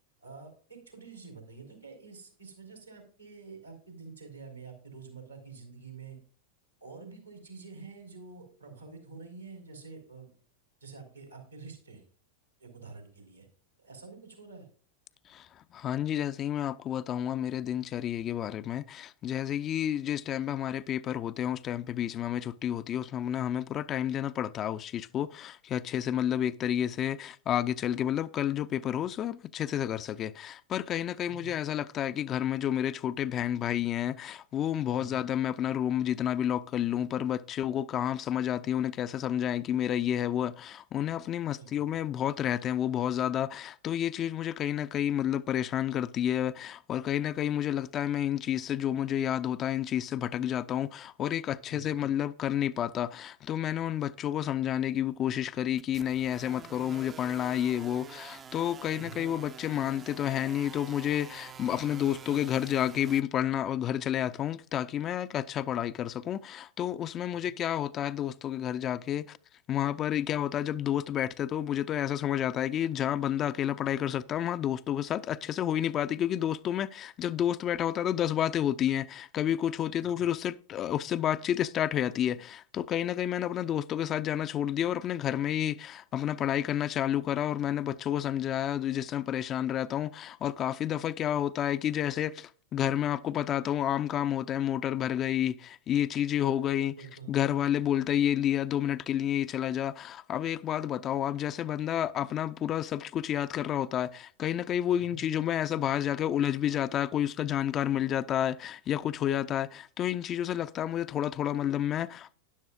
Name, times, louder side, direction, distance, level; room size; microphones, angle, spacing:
voice 1, 0.2-6.2 6.8-10.4 10.8-12.0 12.6-13.5 13.8-14.7 31.3-31.6 34.9-35.2 41.6-41.9 51.7-51.9 58.9-59.2 67.4-67.5 80.0-80.2 97.0-97.3 104.9-105.2, right 4 dB, 85° right, 4.0 m, -48 dB
voice 2, 15.3-69.4 69.7-97.0 97.3-112.3, left 10 dB, 30° left, 0.4 m, -30 dB
sound 1, 55.8-63.2, right 7 dB, 25° right, 0.5 m, -47 dB
13.0 x 10.5 x 2.4 m
figure-of-eight pair, 90°, 0 cm